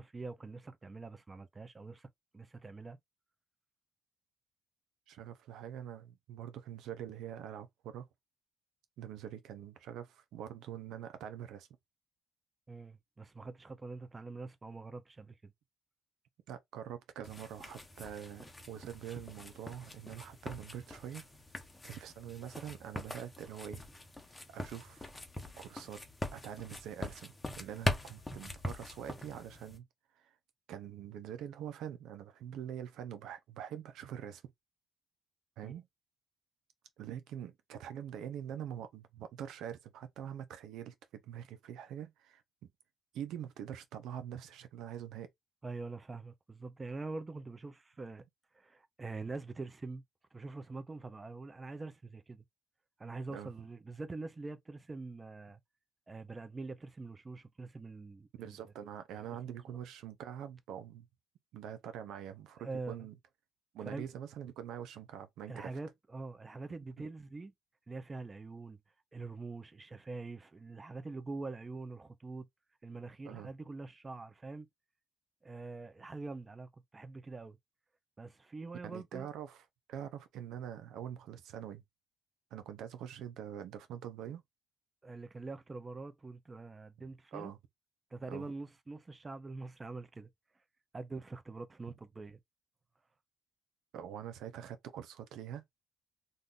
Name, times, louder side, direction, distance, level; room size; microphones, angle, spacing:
voice 1, 0.0-3.0 12.7-15.5 35.6-35.8 45.6-48.2 48.5-50.0 50.3-52.4 53.0-55.6 56.1-58.6 59.5-59.6 62.6-63.0 63.8-64.1 65.5-67.5 67.9-68.8 69.1-72.5 72.8-74.7 75.4-77.6 78.2-79.3 85.0-87.5 88.1-90.3 90.9-92.4, right 3 dB, 25° right, 0.5 m, -44 dB
voice 2, 5.1-8.1 9.0-11.7 16.5-21.3 21.8-23.8 24.5-25.1 25.6-26.0 26.3-29.9 30.2-30.3 30.7-34.4 35.6-35.9 37.0-42.7 43.1-45.3 53.3-53.5 58.4-61.1 61.5-63.1 63.7-65.7 73.2-73.5 78.8-79.6 79.9-81.8 82.5-84.4 87.3-87.6 88.3-88.5 93.9-95.6, right 9 dB, 85° right, 0.6 m, -44 dB
sound 1, 17.2-29.8, left 1 dB, 15° left, 0.9 m, -42 dB
2.5 x 2.5 x 3.6 m
cardioid pair, 90°, 0 cm